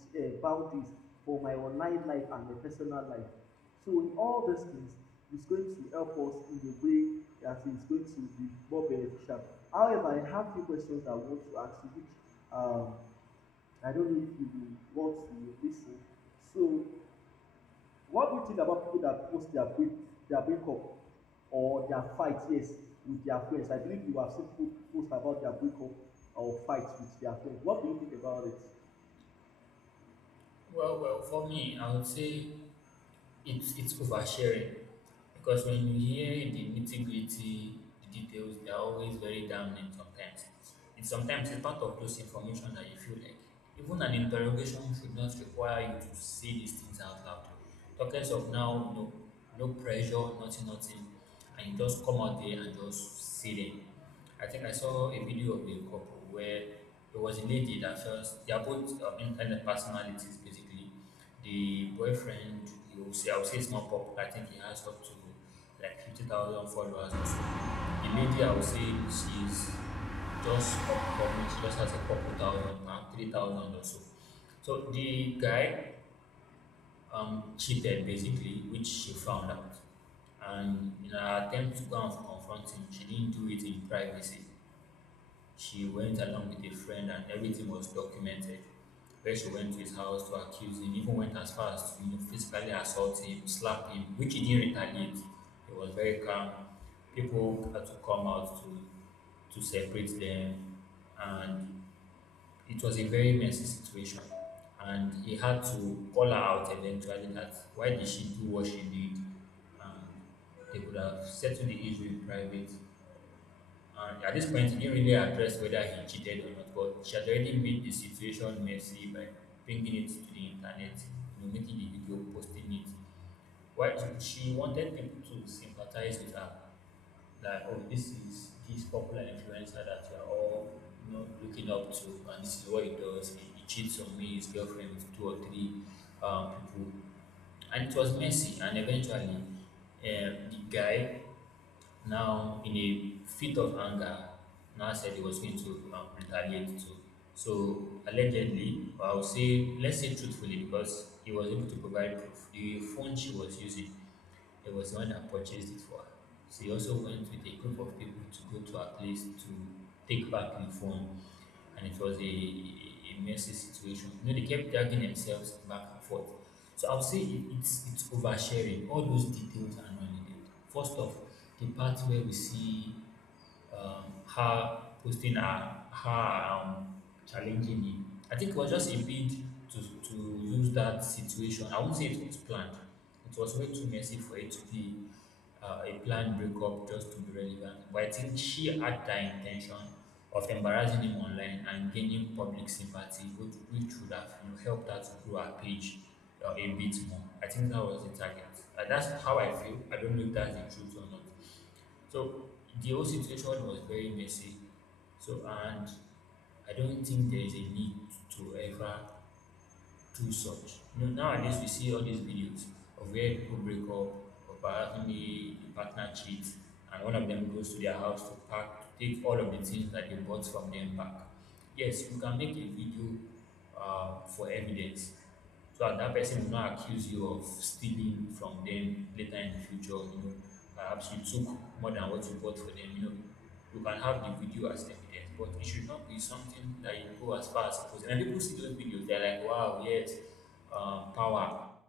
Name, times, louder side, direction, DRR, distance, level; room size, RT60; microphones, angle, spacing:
voice 1, 0.1-0.9 1.3-3.3 3.9-4.9 5.3-7.1 7.4-9.4 9.7-12.0 12.5-13.0 13.8-16.0 16.5-16.8 18.1-19.9 20.3-20.8 21.5-22.7 23.0-25.9 26.3-28.5 49.5-49.6 54.2-54.3 68.1-68.2 70.1-70.4 97.1-97.2 104.3-104.7 110.1-110.2 170.4-170.5 211.4-211.6 235.3-235.4, left 6 dB, 60° left, 3 dB, 2.9 m, -35 dB
voice 2, 30.7-32.7 33.0-33.2 33.4-37.7 38.0-49.2 49.5-182.8 183.2-196.1 196.4-206.2 206.6-209.4 210.0-225.2 225.7-241.6, left 6 dB, 90° left, 8 dB, 4.9 m, -37 dB
sound 1, 67.1-72.7, equal, 10° left, 3.7 m, -37 dB
25.5 x 24.5 x 7.9 m, 0.73 s
cardioid pair, 90°, 0 cm